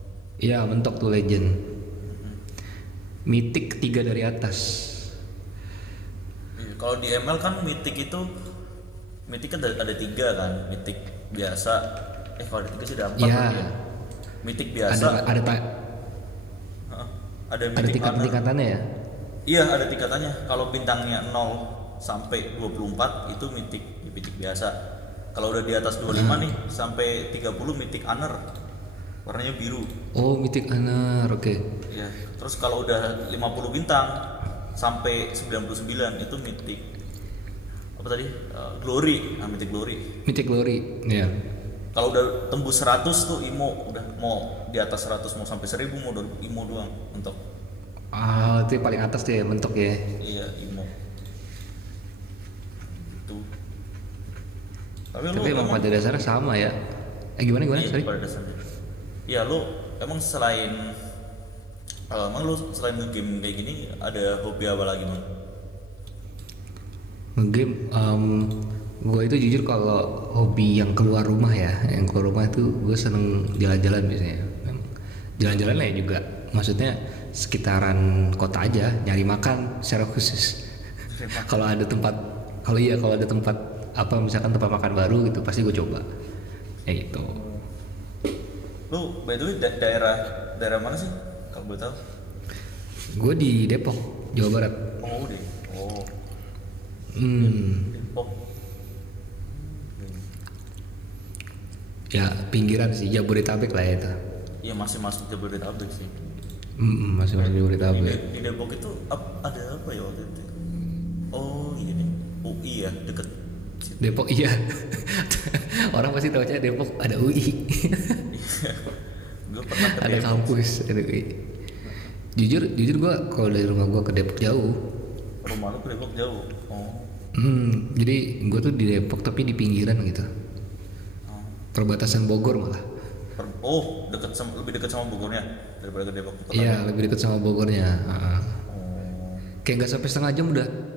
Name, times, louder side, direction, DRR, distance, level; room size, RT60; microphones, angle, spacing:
voice 1, 0.4-1.5 3.3-3.4 3.8-4.9 13.2-13.7 14.9-15.6 17.8-18.8 26.1-26.4 30.1-31.6 40.4-40.8 41.1-41.3 48.1-50.0 55.4-56.7 57.4-58.0 67.4-68.5 69.0-70.1 70.3-74.8 75.4-76.2 76.5-76.9 77.4-80.5 81.3-82.1 82.7-83.5 84.0-86.0 86.9-87.3 88.2-88.3 93.1-93.9 94.3-94.7 97.2-97.8 102.1-104.0 106.8-108.2 114.0-114.6 115.1-115.4 115.7-117.9 119.7-121.2 122.4-124.7 125.5-125.6 127.3-129.0 129.4-130.1 131.8-132.8 136.5-138.4 139.7-140.7, right 3 dB, 50° right, 11 dB, 0.5 m, -22 dB
voice 2, 2.1-2.4 6.6-8.7 9.3-11.0 11.3-11.9 12.4-13.7 14.4-15.3 16.8-17.1 17.5-18.4 19.5-21.7 22.0-24.9 25.3-28.5 29.3-29.9 31.9-34.2 34.8-36.8 37.7-40.2 41.9-47.4 50.2-50.9 52.8-53.5 55.1-55.9 57.7-58.6 59.3-61.1 61.9-65.3 75.3-75.7 81.0-81.7 87.1-87.6 88.9-90.3 90.5-91.2 91.5-92.0 95.0-96.1 97.4-97.5 97.9-98.4 99.5-100.2 104.4-106.6 107.4-114.2 118.4-120.2 121.8-122.2 125.4-127.1 131.3-131.8 133.4-135.5 135.8-136.8 138.7-139.4, left 2 dB, 20° left, 8 dB, 0.6 m, -28 dB
11.0 x 9.1 x 7.5 m, 2.8 s
head